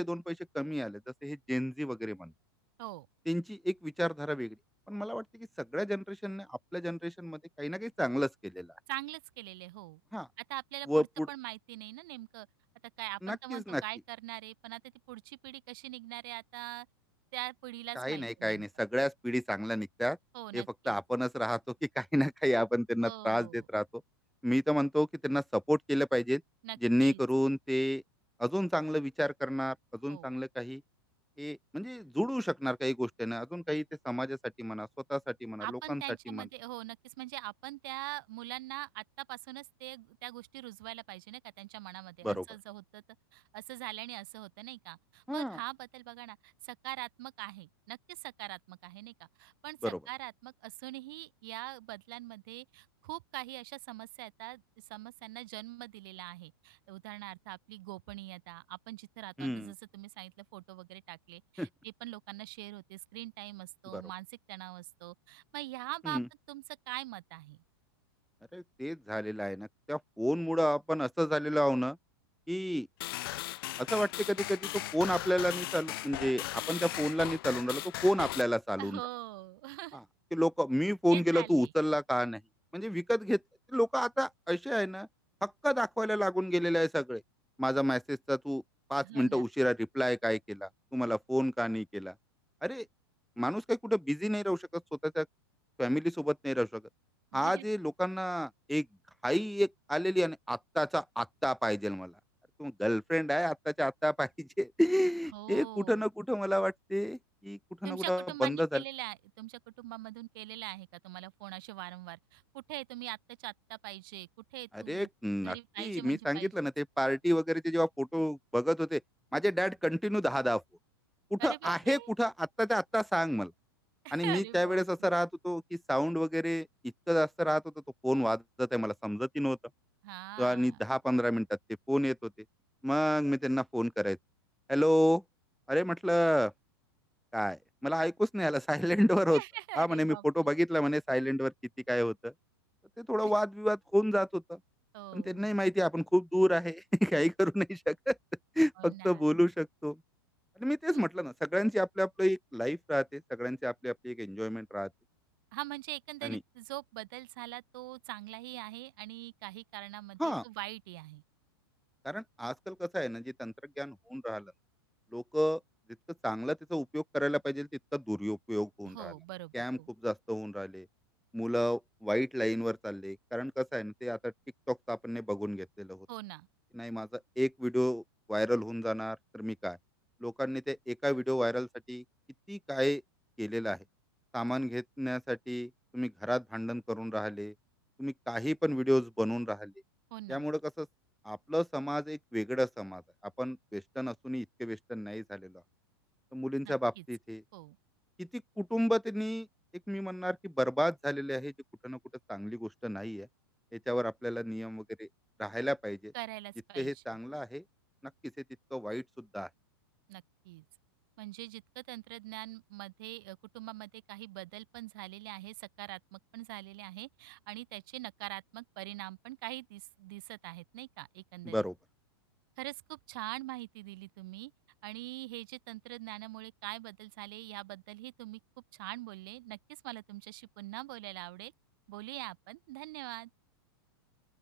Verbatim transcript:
दोन पैसे कमी आले, जसे हे जेनझी वगैरे म्हणतात, हो. त्यांची एक विचारधारा वेगळी. पण मला वाटतं की सगळ्या जनरेशनने आपल्या जनरेशनमध्ये काही ना काही चांगलंच केलेलं आहे. चांगलेच केलेले. हो. हां. आता आपल्याला व पुढचं पुढ पण माहिती नाही ना नेमकं. आता काय आपण तर नक्कीच, म्हणतो काय नक्की. करणार आहे, पण आता ती पुढची पिढी कशी निघणार आहे आता त्या पिढीलाच काही नाही, काही माहिती. नाही. सगळ्याच पिढी चांगल्या निघतात. हो, हे फक्त नक्कीच. आपणच राहतो, की काही ना काही आपण त्यांना हो, त्रास देत हो. राहतो. मी तर म्हणतो, की त्यांना सपोर्ट केलं पाहिजे. नक्कीच. जेणेकरून ते अजून चांगला विचार करणार, अजून हो. चांगलं काही हे म्हणजे जुळवू शकणार काही गोष्टींना. अजून काही ते समाजासाठी म्हणा, स्वतःसाठी म्हणा, आपण लोकांसाठी म्हणा. त्यांच्यामध्ये हो, नक्कीच. म्हणजे आपण त्या मुलांना आत्तापासूनच ते त्या गोष्टी रुजवायला पाहिजे नाही का त्यांच्या मनामध्ये. असं बरोबर. जर होतं तर असं झाल्याने असं होतं नाही का. पण हां, हा बदल बघा ना, सकारात्मक आहे. नक्कीच सकारात्मक आहे नाही का. पण बरोबर. सकारात्मक असूनही या बदलांमध्ये खूप काही अशा समस्या येतात, समस्यांना जन्म दिलेला आहे. उदाहरणार्थ आपली गोपनीयता. आपण जिथे राहतो आता हं, जसं तुम्ही सांगितलं फोटो वगैरे टाकले, ते पण लोकांना शेअर होते. स्क्रीन टाईम असतो, बरोबर. मानसिक तणाव असतो. मग हं. ह्याबाबत तुमचं काय मत आहे? अरे तेच झालेलं आहे ना. त्या फोनमुळं आपण असं झालेलो आहो ना, की असं वाटते कधी-कधी तो फोन आपल्याला नाही चालू म्हणजे आपण त्या फोनला नाही चालवून राहिलो, तो फोन आपल्याला चालवून राहिला. हो. हां, ते लोकं मी फोन तेच केला तू झालंय. उचलला का नाही? म्हणजे विकत घेत लोकं आता असे आहे ना, हक्क दाखवायला लागून गेलेले आहे सगळे. माझा मेसेजचा तू पाच हो मिनिटं ना. उशिरा रिप्लाय काय केला? तू मला फोन का नाही केला? अरे, माणूस काही कुठे बिझी नाही राहू शकत, स्वतःच्या फॅमिलीसोबत नाही राहू शकत. हा म्हणजे जे लोकांना एक घाई एक आलेली आणि आत्ताचा आत्ता पाहिजेल मला. अरे, तू गर्लफ्रेंड आहे, आत्ताच्या आत्ता पाहिजे. हे कुठं ना हो. कुठं मला वाटते, की कुठं ना तुमच्या कुठं बंद कुटुंबाने झालं. केलेलं आहे तुमच्या कुटुंबामधून केलेलं आहे का तुम्हाला फोन असे वारंवार? कुठे आहे तुम्ही आत्ताच्या आत्ता पाहिजे, कुठे आहे अरे तू? घरी नक्की. पाहिजे मी म्हणजे सांगितलं ना, पाहिजेच. ते पार्टी वगैरेचे जेव्हा फोटो बघत होते, माझे डॅड कंटिन्यू दहा दहा फोन. कुठं अरे आहे बापरे! कुठं? आत्ताच्या आत्ता सांग मला. आणि मी अरे त्यावेळेस असं बापरे! राहत होतो, की साउंड वगैरे इतकं जास्त राहत होतं, तो फोन वाजत आहे मला समजतही नव्हतं. तो आणि हां. दहा पंधरा मिनिटात ते फोन येत होते. मग मी त्यांना फोन करायचो. हॅलो. अरे म्हटलं काय? मला ऐकूच नाही आलं. सायलेंटवर होतं. हां, अरे म्हणे मी फोटो बापरे! बघितला म्हणे सायलेंटवर किती काय होतं. तर ते थोडं वादविवाद होऊन जात होतं. पण हो. त्यांनाही माहिती आहे आपण खूप दूर आहे. काही करू नाही शकत. हो फक्त ना. बोलू शकतो. आणि मी तेच म्हटलं ना, सगळ्यांची आपली-आपली एक लाईफ राहते. सगळ्यांची आपली-आपली एक एन्जॉयमेंट राहते. हां, म्हणजे आणि एकंदरीत जो बदल झाला तो चांगलाही आहे आणि काही कारणामध्ये हां, तो वाईटही आहे. कारण आजकाल कसं आहे ना, जे तंत्रज्ञान होऊन राहिलं, लोकं जितकं चांगला त्याचा उपयोग करायला पाहिजे, तितका दुरुपयोग होऊन हो, राहिला. बरोबर. स्कॅम हो. खूप जास्त होऊन राहिले. मुलं वाईट लाईनवर चालले. कारण कसं आहे ना, ते आता TikTokचं आपण हे बघून घेतलेलं होतं. हो ना. नाही माझा एक व्हिडिओ व्हायरल होऊन जाणार, तर मी काय? लोकांनी ते एका व्हिडिओ व्हायरलसाठी किती काय केलेलं आहे. सामान घेण्यासाठी तुम्ही घरात भांडण करून राहिले. तुम्ही काही पण व्हिडिओज बनवून राहिले. हो ना. त्यामुळं कसं आपलं समाज एक वेगळा समाज आहे. आपण वेस्टर्न असूनही इतके वेस्टर्न नाही झालेलो आहोत. तर मुलींच्या बाबतीत नक्कीच. हे हो. किती कुटुंब त्यांनी एक मी म्हणणार की बर्बाद झालेले आहे, जे कुठं ना कुठं चांगली गोष्ट नाही आहे. याच्यावर आपल्याला नियम वगैरे राहायला पाहिजे. करायलाच जितकं हे पाहिजे. चांगलं आहे, नक्कीच हे तितकं वाईट सुद्धा आहे. नक्कीच. म्हणजे जितकं तंत्रज्ञानमध्ये अ, कुटुंबामध्ये काही बदल पण झालेले आहे, सकारात्मक पण झालेले आहे आणि त्याचे नकारात्मक परिणाम पण काही दिस दिसत आहेत, नाही का, एकंदरीत. बरोबर. खरंच खूप छान माहिती दिली तुम्ही आणि हे जे तंत्रज्ञानामुळे काय बदल झाले याबद्दलही तुम्ही खूप छान बोलले. नक्कीच मला तुमच्याशी पुन्हा बोलायला आवडेल. बोलूया आपण. धन्यवाद.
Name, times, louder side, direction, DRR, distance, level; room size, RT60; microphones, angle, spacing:
voice 1, 0.0-2.3 3.3-4.5 4.9-5.2 5.6-8.7 10.1-10.3 10.9-11.3 13.2-13.8 18.0-20.2 20.5-23.9 24.4-26.4 26.8-28.0 28.4-29.8 30.0-30.8 31.4-36.0 36.3-36.4 42.2-42.4 45.3-45.6 49.8-50.0 59.4-59.7 61.6-61.7 63.9-64.0 66.1-66.2 68.5-72.0 72.5-72.9 73.8-79.0 80.3-82.4 82.7-83.4 83.7-85.1 85.4-87.2 87.6-88.6 88.9-92.1 92.6-92.9 93.4-95.3 95.8-96.8 97.3-98.9 99.2-102.1 102.6-107.2 107.4-108.8 114.7-119.0 119.3-120.6 121.3-123.5 124.1-126.7 127.1-127.6 128.0-129.6 130.4-131.6 131.9-132.3 132.8-134.2 134.7-135.2 135.7-136.5 137.3-139.4 139.8-141.5 141.9-142.3 143.0-144.6 145.1-148.2 148.6-150.0 150.6-154.9 156.2-156.4 160.2-160.4 162.0-164.5 165.1-165.6 166.2-169.1 169.5-170.9 171.3-174.3 174.7-176.1 176.7-178.0 178.3-179.8 180.2-182.0 182.5-183.0 183.4-183.8 184.3-187.5 188.0-189.7 190.3-190.9 191.2-193.0 193.4-195.5 196.3-197.4 198.2-199.5 199.9-201.5 201.8-202.0 202.3-203.3 203.7-205.1 205.4-206.1 206.8-207.6 208.7-209.0 209.3-209.5 221.5-221.7, equal, ahead, 0.6 m, -31 dB
voice 2, 8.9-10.0 10.4-12.5 13.0-14.8 15.1-16.9 17.3-18.6 20.3-21.0 23.0-23.7 26.6-27.2 30.1-30.3 35.6-43.0 43.3-54.6 54.9-67.6 78.8-80.0 81.1-81.7 89.0-89.5 97.3-97.6 105.3-106.1 107.8-115.1 115.4-116.5 121.4-122.1 124.0-124.8 130.0-130.8 139.3-140.2 143.2-143.3 144.9-145.6 148.8-149.3 150.9-151.0 155.5-161.2 168.9-169.9 176.1-176.5 190.1-190.5 196.6-197.0 197.5-197.8 206.1-207.0 210.1-210.6 211.2-221.7 222.6-224.5 224.8-228.4 228.7-229.6 229.8-231.5 231.9-233.3, right 19 dB, 60° right, 7.7 m, -43 dB
sound 1, 73.0-78.4, left 16 dB, 65° left, 1.9 m, -38 dB
open air
hypercardioid pair, 120°, 13 cm